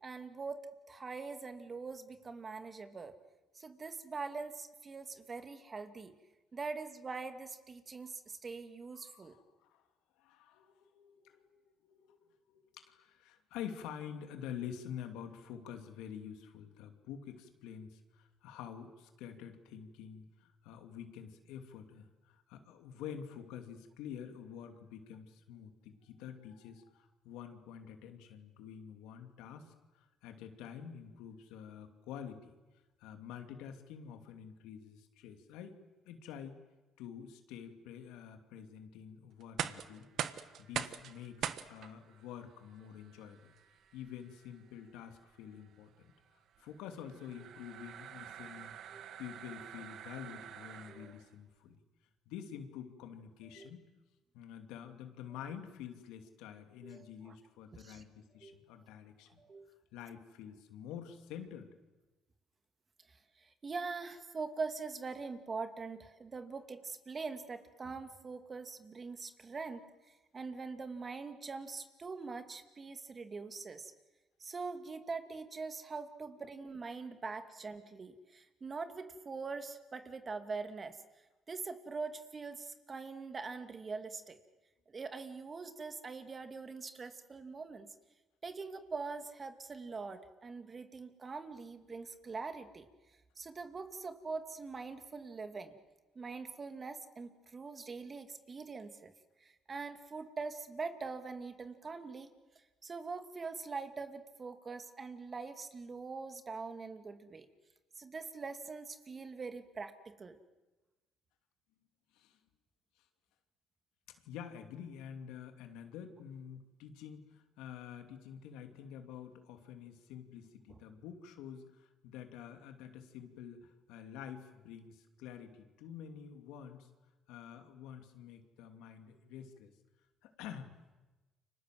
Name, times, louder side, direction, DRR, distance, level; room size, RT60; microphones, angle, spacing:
voice 1, 0.0-3.2 3.5-6.2 6.5-9.3 48.9-49.1 50.9-51.2 53.4-53.7 56.8-57.3 57.8-58.0 58.4-58.6 59.4-59.7 63.1-73.9 74.4-81.0 81.5-84.4 84.9-87.9 88.4-92.9 93.4-95.8 96.1-99.1 99.4-102.3 102.8-107.5 108.0-110.4 120.7-120.8, right 4 dB, 35° right, 8 dB, 2.5 m, -43 dB
voice 2, 8.9-9.8 10.2-32.5 33.0-35.8 36.0-36.6 37.0-40.1 40.6-43.5 43.9-46.1 46.6-48.8 49.2-51.8 52.3-53.9 54.3-59.4 59.9-61.7 112.1-112.4 114.1-126.9 127.3-129.7 130.2-130.7, left 8 dB, 85° left, 6 dB, 2.7 m, -48 dB
sound 1, 39.4-51.3, right 9 dB, 65° right, 1.3 m, -45 dB
29.5 x 25.5 x 7.7 m, 1.1 s
supercardioid pair, 80°, 0 cm